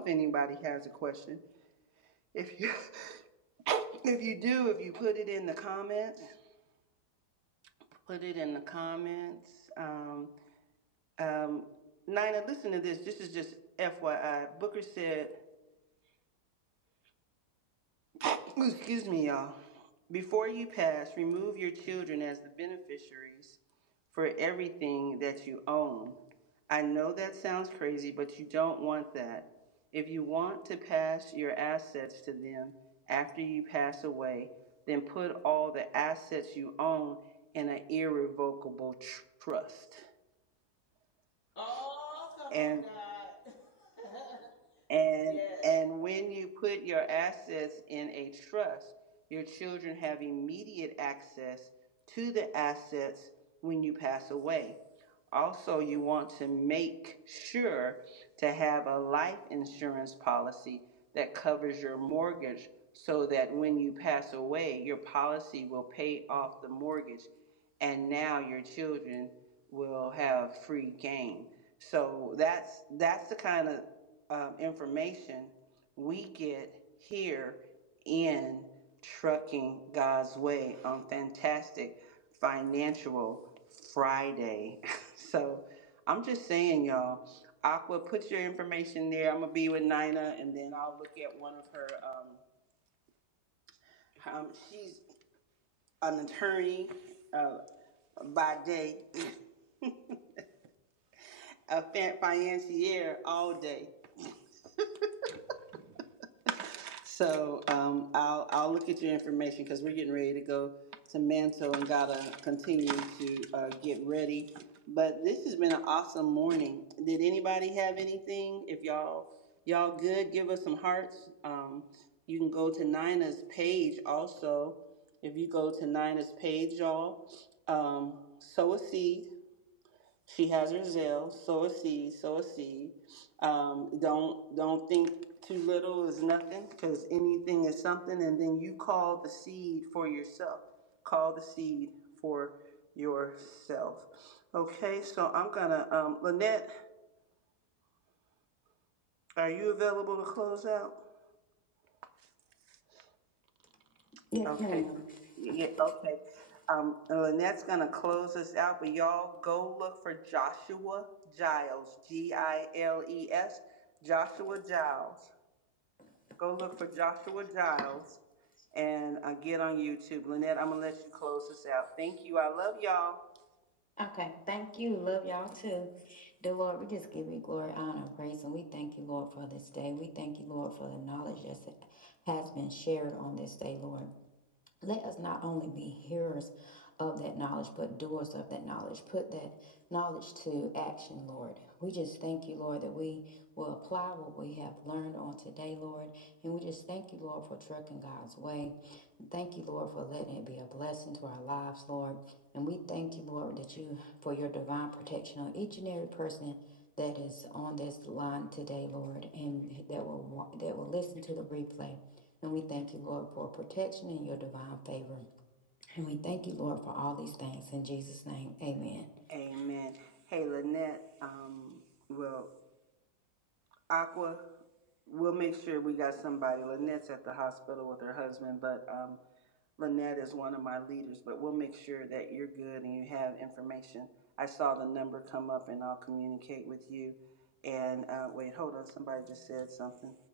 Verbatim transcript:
if anybody has a question. If you, if you do, if you put it in the comments, put it in the comments. Um, um, Nina, listen to this. This is just F Y I. Booker said, excuse me, y'all. Before you pass, remove your children as the beneficiaries for everything that you own. I know that sounds crazy, but you don't want that. If you want to pass your assets to them after you pass away, then put all the assets you own in an irrevocable tr trust. Oh, come and, on, and, yes. and when you put your assets in a trust, your children have immediate access to the assets when you pass away. Also, you want to make sure to have a life insurance policy that covers your mortgage so that when you pass away, your policy will pay off the mortgage and now your children will have free game. So that's, that's the kind of um, information we get here in Trucking God's Way on Fantastic Financial Friday. So I'm just saying, y'all, Aqua, put your information there. I'm going to be with Nina, and then I'll look at one of her, um, um she's an attorney uh, by day, a financier all day. So um, I'll, I'll look at your information because we're getting ready to go to Mantle and got to continue to uh, get ready. But this has been an awesome morning. Did anybody have anything? If y'all y'all good, give us some hearts. Um, you can go to Nina's page also. If you go to Nina's page, y'all, um, sow a seed. She has her Zelle. Sow a seed. Sow a seed. Um, don't don't think too little is nothing, because anything is something. And then you call the seed for yourself. Call the seed for yourself. Okay, so I'm gonna, um, Lynette, are you available to close out? Yes, okay. Yeah, okay. Um, Lynette's gonna close us out, but y'all go look for Joshua Giles, G I L E S, Joshua Giles. Go look for Joshua Giles and uh, get on YouTube. Lynette, I'm gonna let you close us out. Thank you. I love y'all. Okay, thank you. Love y'all too. Dear Lord, we just give you glory, honor, praise, and we thank you, Lord, for this day. We thank you, Lord, for the knowledge that has been shared on this day, Lord. Let us not only be hearers of that knowledge, but doers of that knowledge. Put that knowledge to action, Lord. We just thank you, Lord, that we will apply what we have learned on today, Lord. And we just thank you, Lord, for Trucking God's Way. Thank you, Lord, for letting it be a blessing to our lives, Lord. And we thank you, Lord, that you, for your divine protection on each and every person that is on this line today, Lord, and that will, that will listen to the replay. And we thank you, Lord, for protection and your divine favor. And we thank you, Lord, for all these things. In Jesus' name, amen. Amen. Hey, Lynette, um, well, Aqua, we'll make sure we got somebody. Lynette's at the hospital with her husband, but um, Lynette is one of my leaders, but we'll make sure that you're good and you have information. I saw the number come up, and I'll communicate with you. And uh, wait, hold on. Somebody just said something.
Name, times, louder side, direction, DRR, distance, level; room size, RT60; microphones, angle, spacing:
voice 1, 0.0-1.4 2.3-3.2 3.7-6.3 8.1-9.4 9.8-10.3 11.2-11.6 12.1-15.3 18.2-19.8 20.1-23.6 24.1-26.2 26.7-29.4 29.9-32.7 33.1-34.5 34.9-37.2 37.5-40.1 42.5-42.8 44.9-45.4 45.6-48.9 49.3-51.7 52.1-53.3 53.6-54.7 55.3-60.8 61.1-62.7 62.9-67.2 67.8-69.3 69.7-71.4 71.8-73.8 74.3-75.5 76.0-76.7 77.0-77.5 78.1-78.7 79.0-81.9 82.4-83.4 83.8-85.6 86.1-92.4 94.2-95.0 96.0-97.0 97.3-97.6 98.2-99.4 99.8-100.2 101.2-103.9 104.2-104.4 104.8-106.0 106.5-110.7 111.1-119.2 119.7-121.8 122.3-124.7 125.2-129.2 130.3-135.1 135.4-140.6 141.0-141.9 142.2-142.5 143.0-146.8 149.4-150.9 152.9-153.0 154.4-154.8 155.4-161.1 161.3-163.6 164.0-165.1 166.4-168.0 168.7-173.2 219.3-221.8 222.1-222.5 223.9-224.4 225.1-229.2 229.8-234.1 234.4-237.1 237.6-240.1, right 7 dB, 80° right, 9 dB, 1.4 m, -34 dB
voice 2, 41.5-44.5 45.3-45.7, left 2 dB, 50° left, -8 dB, 4.8 m, -42 dB
voice 3, 154.3-155.7 166.0-166.1 174.0-181.6 181.9-184.1 184.8-202.2 202.5-212.0 212.4-215.3 215.9-219.1 219.5-219.7, equal, 5° left, 4 dB, 0.9 m, -39 dB
25.5 x 8.6 x 2.2 m, 1.1 s
omnidirectional pair, 1.8 m